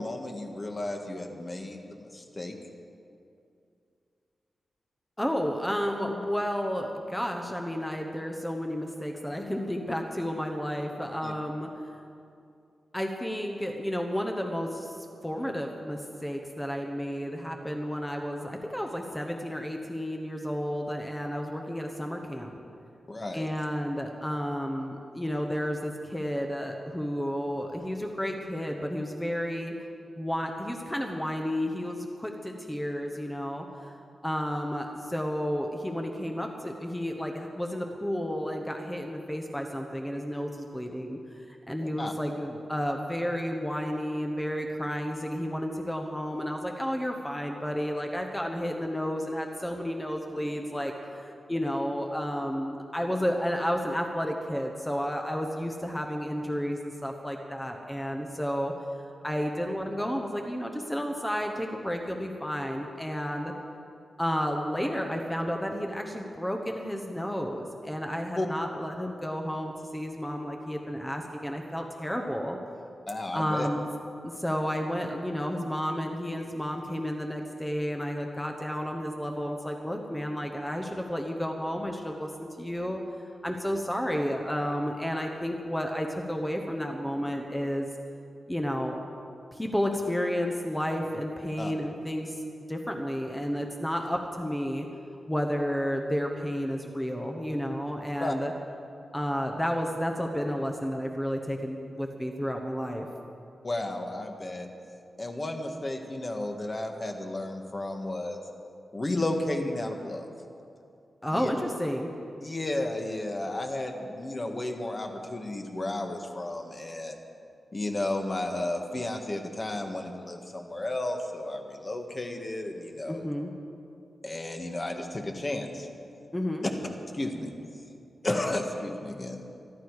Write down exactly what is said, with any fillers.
The moment you realize you had made the mistake? Oh, um, well, gosh, I mean, I there's so many mistakes that I can think back to in my life. Yeah. Um, I think, you know, one of the most formative mistakes that I made happened when I was, I think I was like seventeen or eighteen years old, and I was working at a summer camp. Right. And, um, you know, there's this kid uh, who he was a great kid, but he was very, whi- he was kind of whiny. He was quick to tears, you know. Um, so he, when he came up to, he like was in the pool and got hit in the face by something and his nose was bleeding. And he was like, uh, very whiny and very crying, saying he wanted to go home. And I was like, oh, you're fine, buddy. Like I've gotten hit in the nose and had so many nosebleeds. Like, you know, um, I was a, and I was an athletic kid, so I, I was used to having injuries and stuff like that. And so I didn't let him go home. I was like, you know, just sit on the side, take a break, you'll be fine. And uh, later, I found out that he had actually broken his nose, and I had Oh, not let him go home to see his mom like he had been asking, and I felt terrible. wow, I bet. Um, so I went, you know, his mom and he and his mom came in the next day, and I like got down on his level and was like, look, man, like I should have let you go home. I should have listened to you. I'm so sorry. Um, and I think what I took away from that moment is, you know, people experience life and pain Uh, and things differently, and it's not up to me whether their pain is real, you know, right. and uh, that was that's been a lesson that I've really taken with me throughout my life. Wow, I bet. And one mistake, you know, that I've had to learn from was relocating out of love. Oh, Yeah. interesting. Yeah, yeah. I had, you know, way more opportunities where I was from, and you know, my uh, fiance at the time wanted to live somewhere else, so I relocated, and you know, Mhm. and you know, I just took a chance. Mhm. Excuse me. Excuse me again.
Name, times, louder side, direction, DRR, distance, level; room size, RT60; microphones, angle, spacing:
voice 1, 0.0-2.6 11.2-11.3 23.1-23.5 42.0-42.1 68.4-68.5 73.1-73.7 91.6-91.7 98.2-98.3 103.6-104.7 105.2-108.4 108.9-110.3 111.3-111.5 112.4-117.2 117.7-123.2 124.2-125.9 127.1-127.5 128.2-129.4, left 1 dB, 30° left, 3 dB, 1.6 m, -33 dB
voice 2, 5.2-11.7 12.9-22.5 23.3-29.7 30.2-34.0 34.2-58.7 59.2-63.5 64.2-72.6 73.3-73.9 74.2-83.0 83.4-87.9 88.5-89.0 89.5-92.4 92.7-94.9 95.3-98.5 99.1-103.1 111.2-112.1 123.1-123.5 126.3-126.7, equal, 10° left, 2 dB, 1.1 m, -31 dB
24.5 x 11.5 x 4.8 m, 2.5 s
wide cardioid pair, 135°, 0 cm